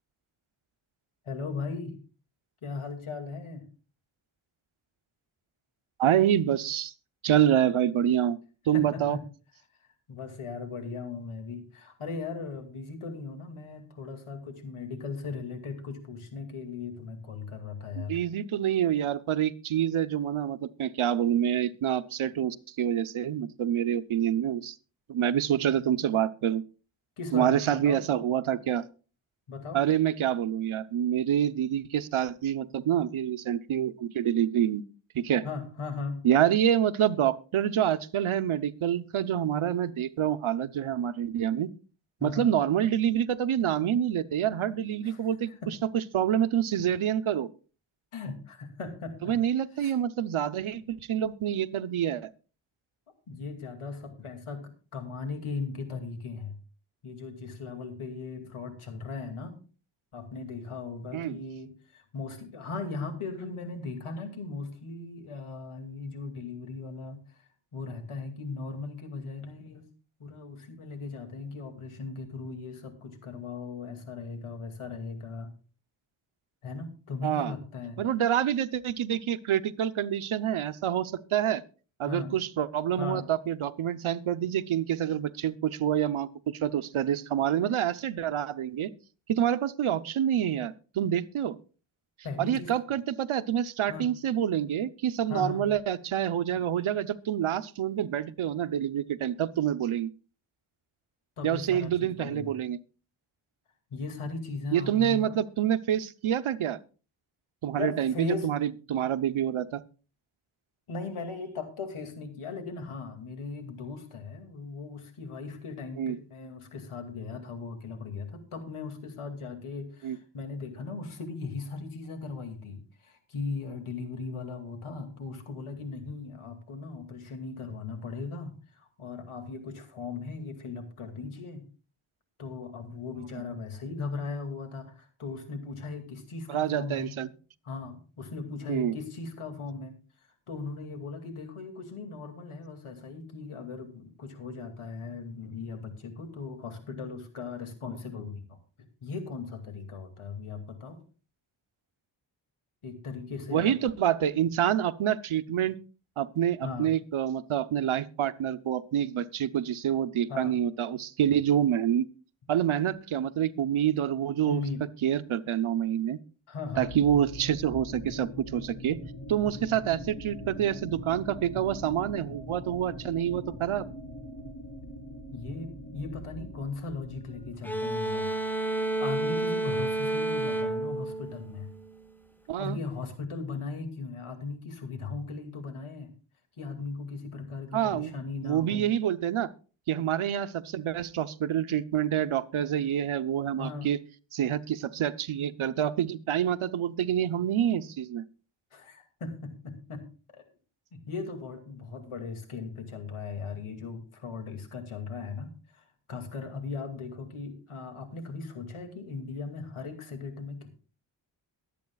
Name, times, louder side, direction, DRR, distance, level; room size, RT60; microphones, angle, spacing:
voice 1, 1.3-1.9 2.6-3.6 8.7-9.2 10.1-18.2 27.2-28.0 29.5-29.8 35.4-36.2 42.2-42.5 45.0-45.7 48.1-49.3 49.8-49.9 53.3-54.6 54.9-56.6 57.0-59.5 60.1-67.4 67.7-69.8 70.2-75.5 76.6-78.0 82.0-82.4 82.9-83.3 92.2-92.7 93.9-94.1 95.3-95.7 101.4-102.6 103.9-105.4 107.8-108.5 110.9-131.6 132.4-137.1 137.7-140.0 140.5-148.6 149.0-151.0 152.8-153.8 156.6-156.9 160.3-160.6 164.5-164.8 166.5-166.9 175.3-178.4 179.0-181.7 182.6-186.1 186.6-188.9 193.6-193.9 198.7-200.1 200.3-200.4 200.9-210.8, left 4 dB, 85° left, 5 dB, 2.4 m, -38 dB
voice 2, 6.0-6.9 7.2-8.4 8.7-9.2 17.9-24.8 25.1-26.6 27.3-28.8 29.7-34.8 35.1-35.4 36.2-41.7 42.2-47.5 49.2-52.3 61.1-61.4 77.2-77.5 78.0-81.6 82.0-88.9 89.3-91.6 92.4-100.1 101.4-102.8 104.7-106.8 107.6-109.8 116.0-116.2 120.0-120.2 136.5-137.3 138.7-138.9 153.5-155.8 156.2-162.1 162.5-164.6 165.0-166.2 166.8-169.0 169.3-173.9 182.5-182.8 187.7-188.1 188.4-189.5 189.9-194.0 194.3-198.2, right 10 dB, 80° right, 12 dB, 0.8 m, -27 dB
sound 1, 166.7-177.5, equal, 50° left, 4.6 m, -42 dB
sound 2, 177.6-182.1, right 2 dB, 5° left, 0.9 m, -30 dB
22.5 x 8.5 x 2.3 m, 0.36 s
cardioid pair, 75°, 49 cm